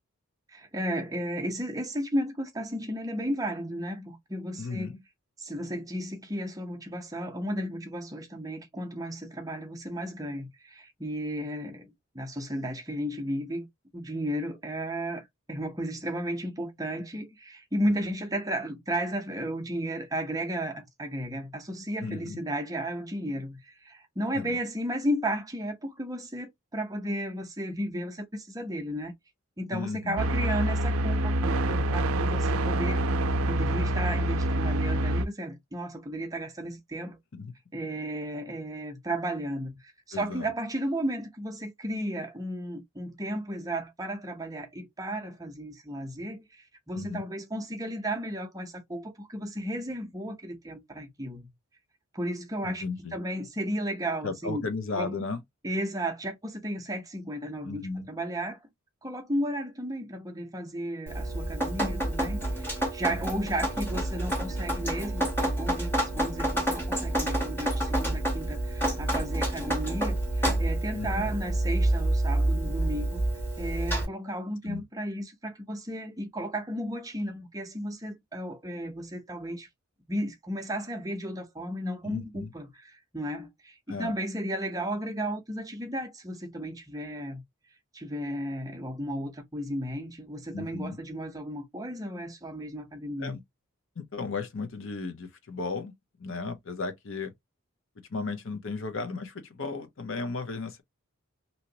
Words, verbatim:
É, é, esse esse sentimento que você está sentindo, ele é bem válido, né, porque você Uhum. se você disse que a sua motivação uma das motivações também é que quanto mais você trabalha, você mais ganha. E, eh, na sociedade que a gente vive, o dinheiro é é uma coisa extremamente importante e muita gente até tra traz a o dinheiro agrega agrega, associa a Uhum. felicidade ao dinheiro. Não é bem Uhum. assim, mas em parte é, porque você para poder você viver, você precisa dele, né. Então você acaba Uhum. criando essa culpa por pelo fato de você poder poderia estar, em vez de trabalhando ali, você: "Nossa, eu poderia estar gastando esse tempo, Uhum. eh eh, trabalhando". Só que a Exato. partir do momento que você cria um um tempo exato para trabalhar e para fazer esse lazer, você Uhum. talvez consiga lidar melhor com essa culpa, porque você reservou aquele tempo para aquilo. Por isso que eu acho que Entendi. também seria legal, Já está assim, organizado, colo né. exato, já que você tem o sete e cinquenta, nove e vinte para Uhum. trabalhar, coloca um horário também para poder fazer a sua academia também, já ou já que você não consegue mesmo, vamos vamos dizer que você não consegue ir todo dia de segunda a quinta a fazer academia, eh, tentar Uhum. na sexta, no sábado, no domingo, eh, colocar algum tempo Sim. para isso, para que você e colocar como rotina, porque assim você, eh o eh, você talvez vis começasse a ver de outra forma e não como Uhum. culpa, não é. E É. também seria legal agregar outras atividades, se você também tiver tiver alguma outra coisa em mente. Você também Uhum. gosta de mais alguma coisa ou é só mesmo a É, academia? então, gosto muito de de futebol, né, apesar que ultimamente eu não tenho jogado, mas futebol também é uma vez na se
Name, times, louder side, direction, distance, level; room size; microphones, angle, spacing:
voice 1, 0.5-4.9 5.4-13.7 13.9-29.1 29.6-33.1 33.5-37.2 37.7-51.5 52.1-52.8 53.1-54.6 54.9-55.2 55.6-58.6 59.0-73.2 73.6-79.7 80.1-82.7 83.1-87.4 87.9-93.4, right 1 dB, 15° right, 0.6 m, -34 dB
voice 2, 4.6-5.0 18.0-18.1 22.0-22.4 24.3-24.6 29.7-30.2 37.3-37.5 40.1-40.5 46.9-47.3 52.6-53.2 54.2-55.4 57.6-58.1 63.1-63.4 70.9-71.3 74.6-74.8 82.0-82.5 83.9-84.1 90.5-91.0 93.2-93.4 94.0-95.9 96.2-97.3 98.1-100.8, left 4 dB, 60° left, 0.7 m, -35 dB
sound 1, 30.2-35.3, right 1 dB, 75° right, 0.4 m, -26 dB
Drip, 61.1-74.1, right 1 dB, 10° left, 1.0 m, -28 dB
2.9 x 2.7 x 2.7 m
head